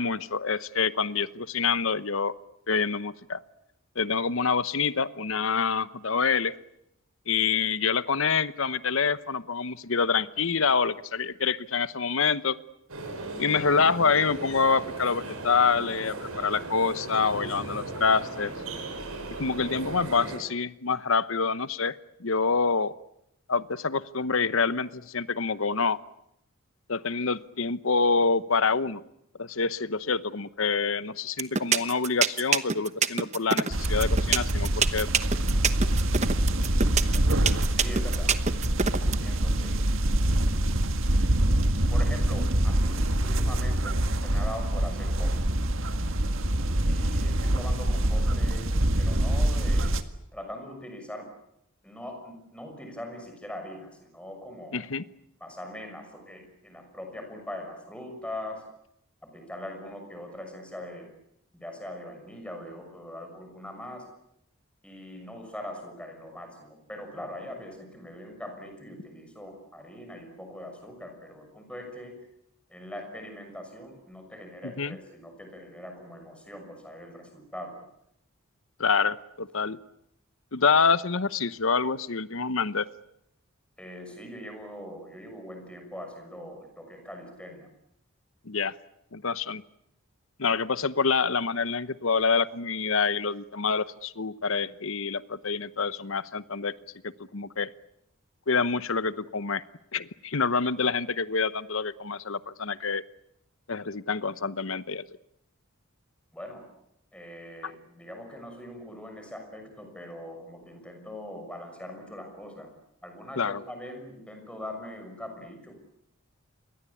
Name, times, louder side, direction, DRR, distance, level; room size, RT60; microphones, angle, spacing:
voice 1, 0.0-2.3 2.7-3.4 3.9-6.5 7.3-12.6 13.4-18.5 19.3-21.9 22.2-22.9 23.5-26.0 26.9-29.0 29.4-35.1 54.7-55.0 74.8-75.0 78.8-79.8 80.5-82.9 88.5-88.7 89.1-89.6 90.4-96.7 97.0-97.7 98.5-99.6 99.9-103.0 103.7-105.1 107.6-107.7 113.4-113.6, left 5 dB, 65° left, 16 dB, 1.0 m, -26 dB
Hagia Sophia Istanbul, 12.9-20.4, right 2 dB, 80° right, 6.5 m, -37 dB
sound 1, 31.4-39.1, right 6 dB, 30° right, 1.0 m, -24 dB
sound 2, 33.7-50.0, right 1 dB, 65° right, 1.8 m, -25 dB
voice 2, 37.7-38.3 39.0-39.8 41.9-45.6 46.9-49.9 50.3-51.3 51.8-54.9 55.4-58.6 59.2-61.1 61.5-64.1 64.8-72.2 72.7-77.8 83.8-87.7 106.3-106.6 107.1-112.7 113.0-115.7, left 1 dB, 5° left, 4 dB, 6.4 m, -41 dB
28.0 x 22.5 x 8.5 m, 0.77 s
head